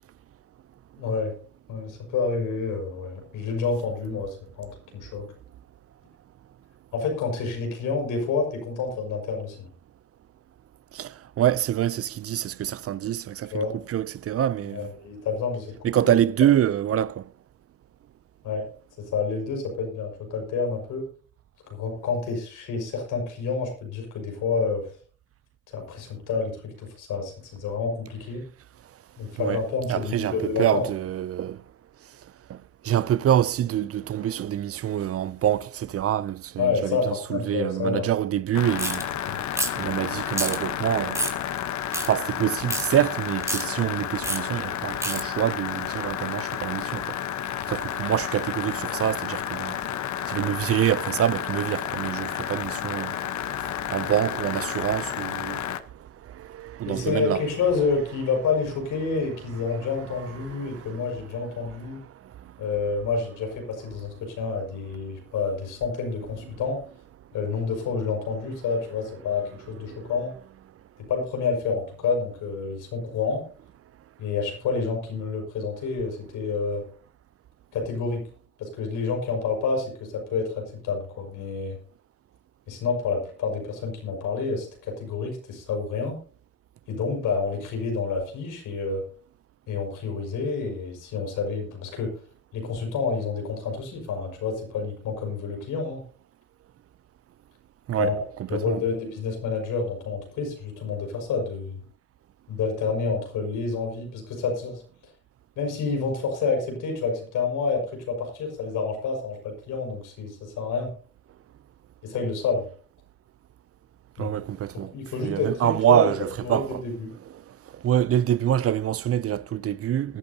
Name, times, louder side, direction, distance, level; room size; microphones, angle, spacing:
voice 1, 1.0-1.3 1.7-5.3 6.9-9.7 13.5-13.8 14.7-16.1 18.4-18.6 19.1-21.1 21.7-24.9 25.7-28.5 29.2-30.8 36.6-38.1 39.2-39.4 56.8-62.0 62.6-66.8 67.3-70.3 71.1-73.4 74.2-76.8 77.7-78.3 78.6-81.8 82.7-86.2 86.9-89.0 89.7-92.2 92.5-96.0 97.9-98.2 98.5-101.8 102.5-104.8 105.6-110.9 112.0-112.7 114.2-114.3 114.9-116.1 116.4-117.1, left 4 dB, 85° left, 5.8 m, -28 dB
voice 2, 10.9-14.9 15.8-17.3 29.3-29.6 29.9-31.6 32.5-39.1 39.8-41.3 42.1-47.2 47.7-49.8 50.3-53.2 53.9-55.7 56.0-57.5 59.7-59.9 60.2-61.2 69.9-70.1 97.9-98.1 98.4-98.8 114.2-114.9 115.2-116.8 117.5-120.2, right 11 dB, 50° right, 0.5 m, -26 dB
sound 1, 38.5-55.8, left 10 dB, 70° left, 1.1 m, -31 dB
sound 2, 38.8-39.0 39.5-39.8 40.3-40.6 41.1-41.4 41.9-42.1 42.7-42.9 43.4-43.6 44.2-44.4 45.0-45.2, right 1 dB, 10° right, 2.8 m, -27 dB
20.0 x 12.0 x 2.8 m
cardioid pair, 90°, 30 cm